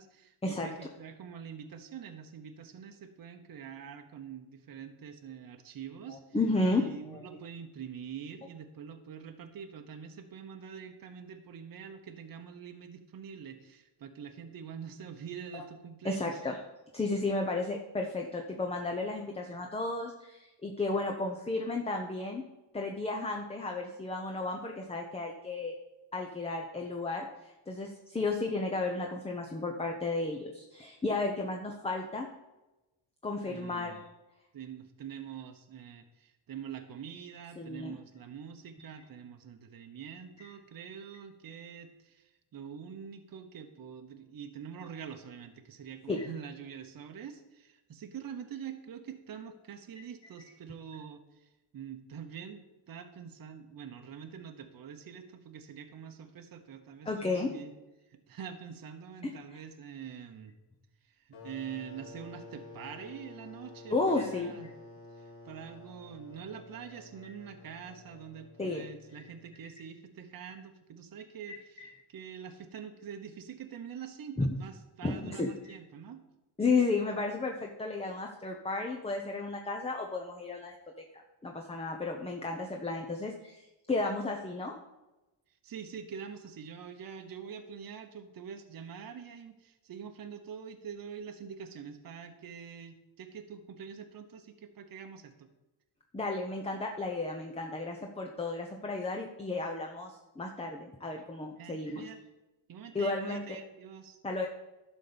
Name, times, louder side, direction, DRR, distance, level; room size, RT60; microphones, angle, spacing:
voice 1, 0.0-6.2 6.7-16.4 33.4-34.0 34.5-57.7 58.1-60.5 61.0-64.7 65.2-76.2 85.6-95.5 101.5-102.2 102.7-104.2, right 7 dB, 45° right, 6 dB, 1.0 m, -45 dB
voice 2, 6.3-7.2 15.5-15.6 16.0-16.6 16.9-22.4 22.7-25.8 26.1-32.3 33.2-34.0 37.6-38.0 46.1-46.3 57.0-57.5 59.2-59.3 63.9-64.5 68.6-68.8 71.5-71.9 74.4-74.5 75.0-75.5 76.6-80.7 81.4-84.7 96.1-100.1 100.4-102.0 102.9-103.4 104.2-104.5, left 3 dB, 10° left, 2 dB, 0.9 m, -33 dB
sound 1, 61.3-69.7, left 2 dB, 80° left, 2.5 m, -51 dB
11.5 x 4.1 x 6.9 m, 1.0 s
cardioid pair, 105°, 48 cm